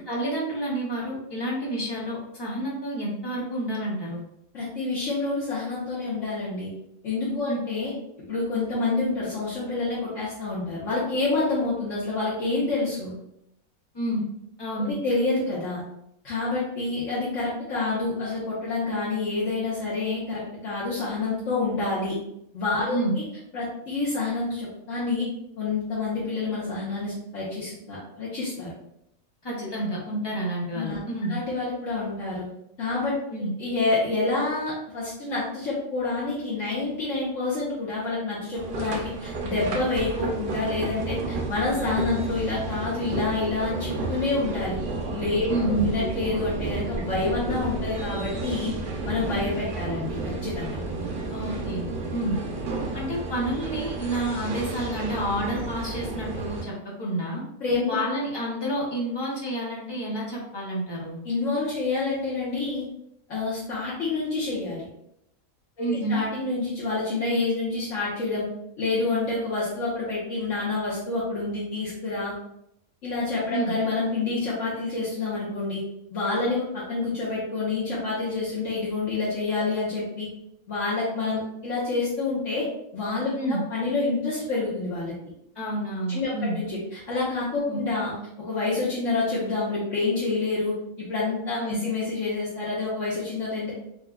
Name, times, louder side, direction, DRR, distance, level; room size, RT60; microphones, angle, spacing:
voice 1, 0.1-4.2 7.5-7.6 13.9-14.2 14.6-14.9 22.9-23.1 29.4-31.4 33.3-33.5 45.5-45.9 51.3-52.4 52.9-57.4 57.9-61.2 65.8-66.2 73.5-73.7 83.4-83.6 85.5-86.6 87.7-87.8 91.6-91.8, right 1 dB, 20° left, -5 dB, 0.7 m, -29 dB
voice 2, 4.5-6.7 7.0-7.9 8.3-13.1 14.8-15.8 16.2-22.2 22.5-23.0 23.5-25.3 25.6-28.7 30.7-31.0 31.3-32.4 32.8-33.1 33.6-44.8 45.1-45.5 45.8-48.7 49.0-50.8 57.6-58.0 61.2-62.8 63.3-64.9 65.8-68.5 68.8-72.3 73.0-75.8 76.1-80.3 80.7-82.6 82.9-85.1 86.1-88.1 88.4-93.7, left 3 dB, 60° left, -8 dB, 1.2 m, -28 dB
sound 1, 38.5-56.6, right 3 dB, 75° right, 0.4 m, -31 dB
4.7 x 2.3 x 2.3 m, 0.78 s
omnidirectional pair, 1.5 m